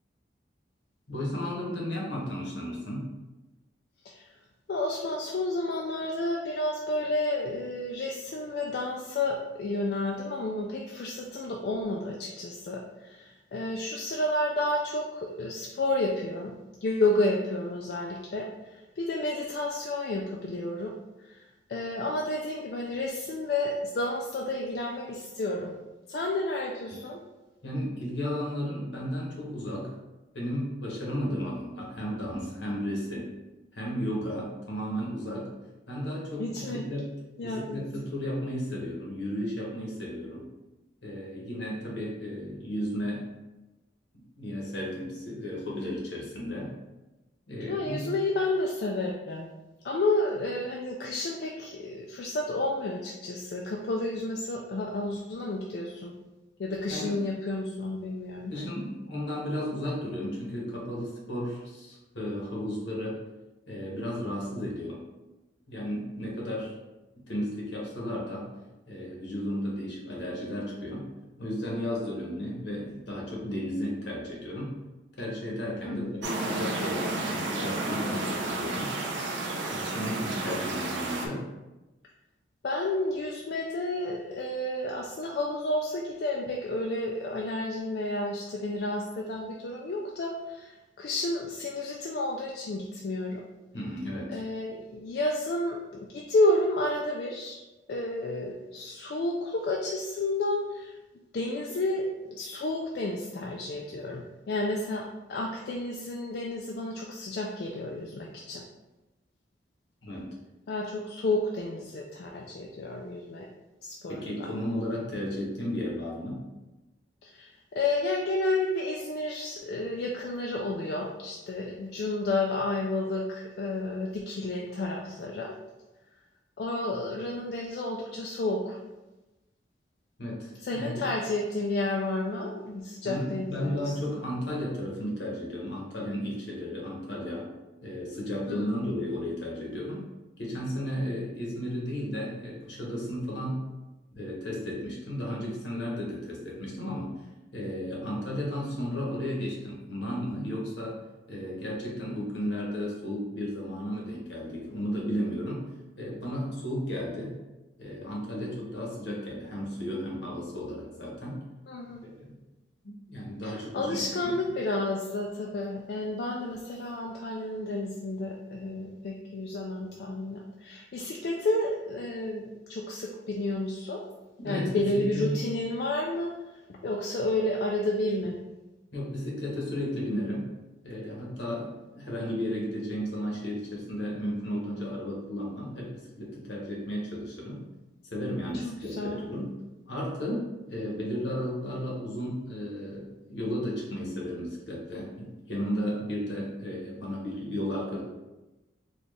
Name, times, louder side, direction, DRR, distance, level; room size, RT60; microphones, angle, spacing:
voice 1, 1.1-3.0 26.9-27.0 27.6-29.9 30.3-33.3 33.7-35.5 35.9-37.1 37.4-40.5 41.0-43.3 44.4-46.7 47.5-48.2 56.9-57.2 58.5-63.2 63.7-65.0 65.7-66.8 67.3-68.5 68.9-71.1 71.4-74.7 75.2-78.9 79.7-81.4 93.7-94.4 110.0-110.3 114.1-116.4 130.2-131.0 133.0-137.5 137.8-140.1 140.4-143.6 144.1-147.1 147.5-151.0 151.3-155.6 156.0-157.3 157.8-161.4 162.0-162.4 162.8-164.3 174.4-175.4 178.9-180.5 180.8-187.6 188.0-189.5 189.8-198.0, equal, 80° left, -3 dB, 1.1 m, -34 dB
voice 2, 4.7-20.9 21.2-21.4 21.7-25.7 26.1-27.2 36.4-36.8 37.4-37.8 47.7-49.5 49.8-56.1 56.6-58.7 75.8-76.1 82.6-93.4 94.3-97.6 97.9-101.0 101.3-108.6 110.7-113.5 113.8-114.5 117.2-125.6 126.6-128.8 130.6-134.0 138.5-138.8 161.7-162.0 163.4-174.0 174.4-176.3 176.7-178.4 188.5-189.2, left 2 dB, 60° left, -1 dB, 0.3 m, -31 dB
sound 1, 76.2-81.3, right 2 dB, 80° right, 0.6 m, -32 dB
4.1 x 2.4 x 3.2 m, 1.1 s
head